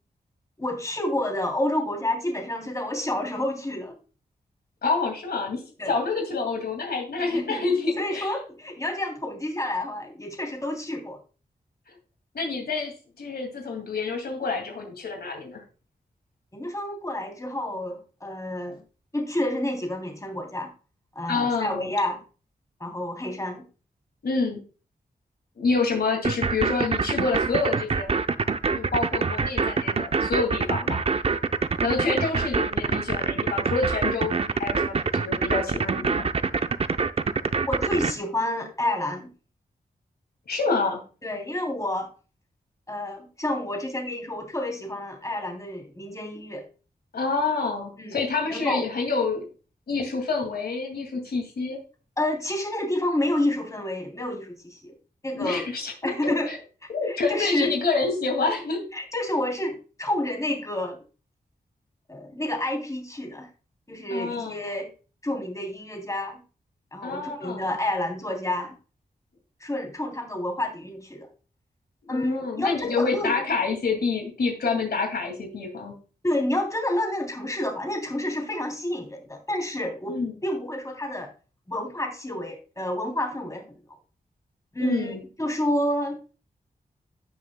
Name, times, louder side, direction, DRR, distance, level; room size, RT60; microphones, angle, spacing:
voice 1, 0.6-4.0 5.8-5.9 7.3-7.6 8.0-11.2 16.5-18.8 19.1-20.7 21.1-22.2 22.8-23.6 37.7-39.3 41.2-42.1 42.9-46.6 48.0-48.2 48.5-48.8 52.2-54.9 55.2-55.6 56.0-56.5 57.1-57.7 58.9-61.0 62.1-63.5 63.9-64.9 65.2-66.4 66.9-68.7 69.6-71.3 72.1-73.3 76.2-81.3 81.7-83.6 84.7-86.2, left 1 dB, 20° left, 2 dB, 3.0 m, -29 dB
voice 2, 4.8-8.3 11.9-12.0 12.3-15.6 21.3-21.9 24.2-24.6 25.6-28.1 28.8-31.0 31.8-36.3 40.5-41.0 46.3-46.4 47.1-49.5 49.9-51.8 55.3-56.6 56.9-58.9 64.1-64.5 67.0-67.8 72.1-76.0 80.1-80.3 84.8-85.2, left 4 dB, 85° left, 3 dB, 2.3 m, -27 dB
sound 1, 26.2-38.1, right 4 dB, 40° right, 0.6 m, -25 dB
17.0 x 6.3 x 2.2 m, 0.35 s
wide cardioid pair, 85°, 16 cm